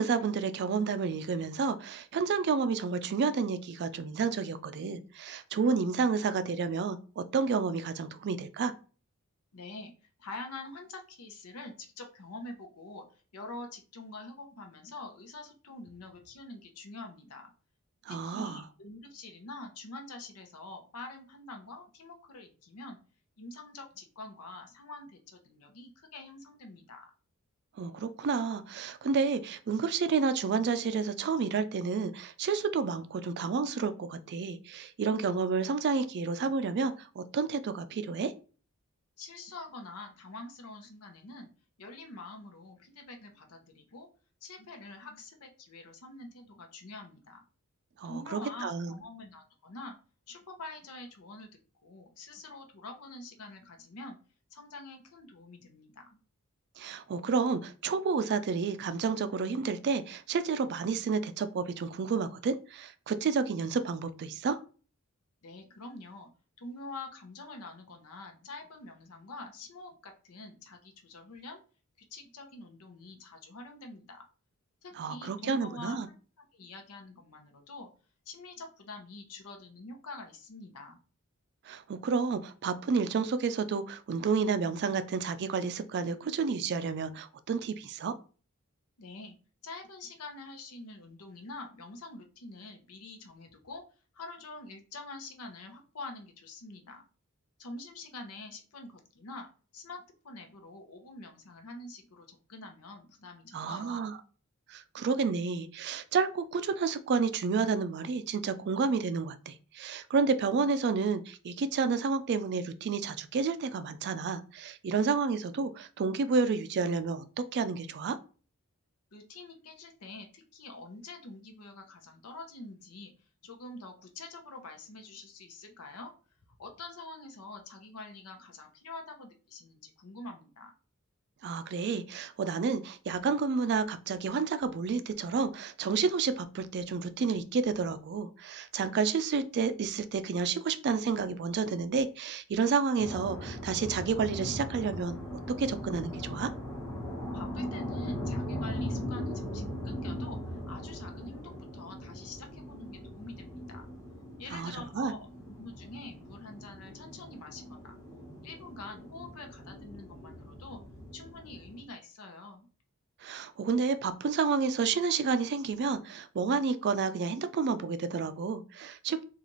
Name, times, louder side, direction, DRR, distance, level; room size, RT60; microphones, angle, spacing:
voice 1, 0.0-8.7 18.1-18.6 27.8-38.3 48.0-49.0 56.8-64.6 75.0-76.1 81.7-88.1 103.5-104.2 104.7-117.2 117.5-118.2 131.4-146.5 154.5-155.1 163.2-169.2, right 5 dB, 50° right, 11 dB, 0.3 m, -30 dB
voice 2, 9.5-9.9 10.2-17.5 18.1-23.0 23.4-27.1 39.2-41.5 41.8-44.1 44.4-47.4 48.0-50.0 50.3-51.5 51.8-54.2 54.5-56.2 65.4-66.3 66.6-71.6 72.0-74.2 74.8-76.0 76.4-77.9 78.3-81.0 89.0-89.4 89.6-93.8 94.1-97.0 97.6-99.5 99.7-104.0 119.1-123.1 123.4-126.1 126.6-130.7 147.3-153.9 154.4-157.9 158.4-160.8 161.1-162.7, left 2 dB, 90° left, 4 dB, 0.8 m, -46 dB
sound 1, 143.0-161.8, equal, 15° left, 0.9 m, -39 dB
3.9 x 2.4 x 3.0 m, 0.37 s
head